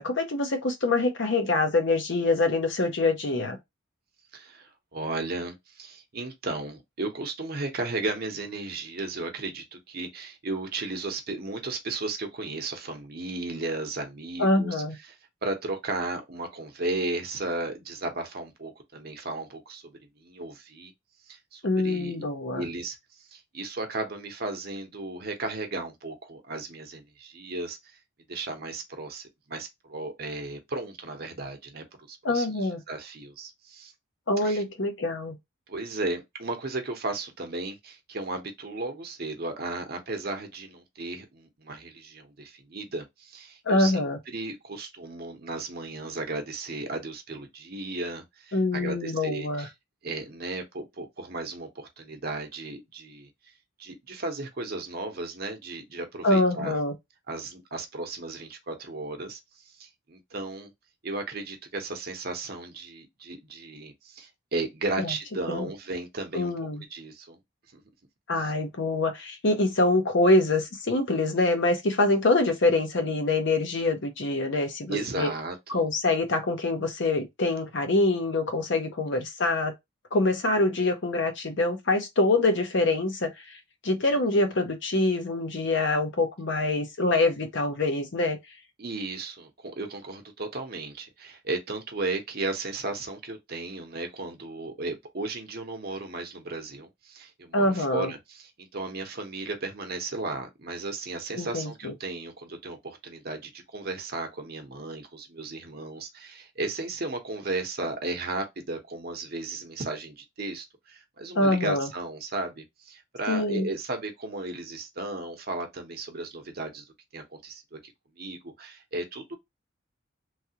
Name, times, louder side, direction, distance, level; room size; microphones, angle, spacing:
voice 1, 0.0-3.6 14.4-15.0 21.6-22.6 32.2-32.8 34.3-35.4 43.7-44.2 48.5-49.7 56.2-56.9 65.5-65.7 66.3-66.8 68.3-75.3 75.7-79.7 80.1-83.3 83.8-88.4 97.5-98.1 101.3-101.9 111.3-111.9 113.3-113.7, left 2 dB, 60° left, 0.8 m, -25 dB
voice 2, 4.3-20.9 21.2-22.1 22.5-28.0 28.3-33.9 34.4-34.6 35.7-49.7 50.0-53.3 53.8-56.8 57.3-60.7 61.0-66.5 66.9-67.4 67.7-67.8 68.4-68.5 74.9-75.8 79.1-79.2 84.1-84.2 88.8-116.9 117.1-117.8 118.2-119.4, right 2 dB, 50° right, 0.8 m, -35 dB
3.2 x 2.3 x 2.8 m
head